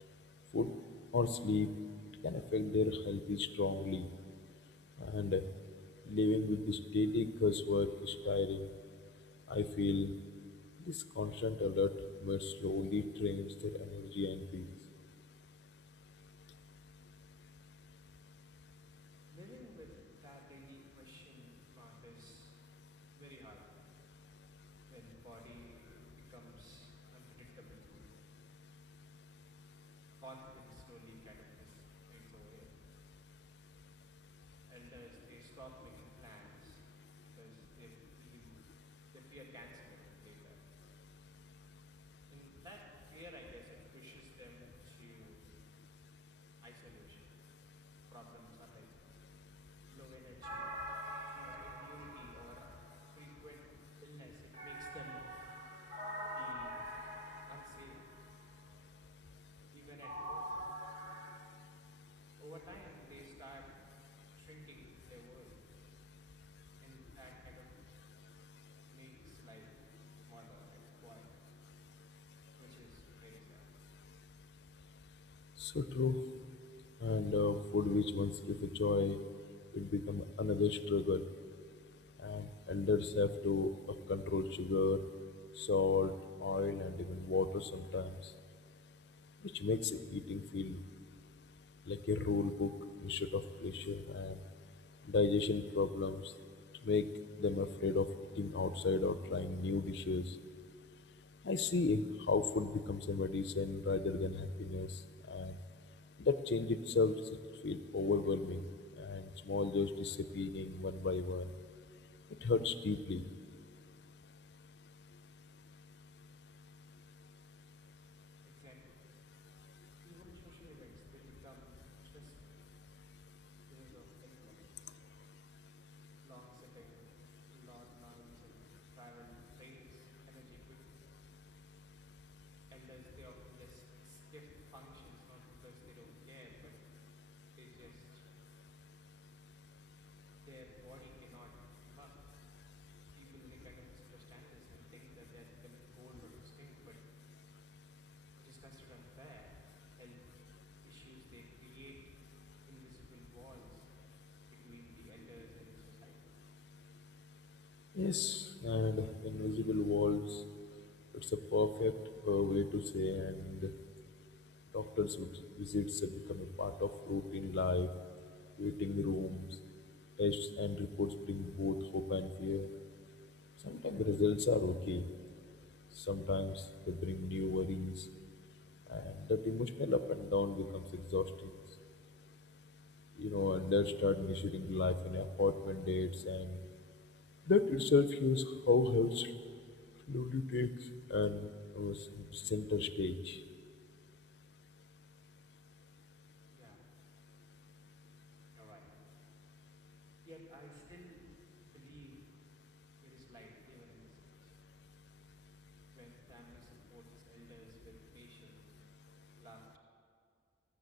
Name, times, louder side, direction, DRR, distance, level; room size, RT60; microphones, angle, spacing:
voice 1, 1.1-1.7 2.2-4.1 5.0-5.4 6.1-8.7 9.5-10.1 10.9-11.9 12.2-14.7 75.6-76.2 77.0-78.3 78.6-79.2 79.7-81.2 82.2-83.7 84.1-85.0 85.6-86.1 86.4-88.2 89.6-89.8 90.1-90.8 91.9-92.7 93.0-94.4 95.1-96.2 96.9-97.1 97.4-98.1 98.4-100.2 101.4-104.9 105.3-105.5 106.2-107.1 107.6-108.6 109.0-111.4 112.4-113.2 157.9-160.2 161.5-161.9 162.2-163.7 164.7-165.3 165.6-167.9 168.6-169.5 170.2-172.7 173.6-175.0 176.1-176.5 176.9-177.9 178.9-181.3 183.2-186.6 187.5-189.3 190.1-190.7 191.1-191.5 191.7-192.2 192.5-193.4, left 4 dB, 75° left, 14 dB, 0.5 m, -34 dB
voice 2, 19.3-22.6 23.2-23.6 24.9-28.1 30.2-32.8 34.7-36.8 37.2-38.6 39.1-40.6 42.3-45.5 46.6-47.2 48.1-48.9 49.9-50.8 51.3-52.7 53.1-53.6 54.0-55.3 56.3-56.9 57.5-58.0 59.7-60.6 62.4-63.7 64.3-65.6 66.8-67.7 68.9-69.8 70.3-71.3 72.6-73.6 118.4-119.0 120.0-122.5 123.7-124.6 126.2-127.2 127.5-128.7 128.9-131.0 132.7-136.8 137.6-138.3 140.4-141.5 141.8-142.1 143.2-147.0 148.4-149.5 150.0-150.2 150.8-152.0 152.7-153.9 154.5-156.2 196.5-196.8 198.5-198.9 200.2-201.2 201.6-202.3 203.0-204.5 205.9-208.6 209.4-209.8, equal, 25° right, -2 dB, 2.0 m, -57 dB
sound 1, 50.4-53.2 54.5-58.4 60.0-61.4, equal, 40° right, 1.5 m, -45 dB
14.0 x 6.8 x 7.9 m, 2.1 s
head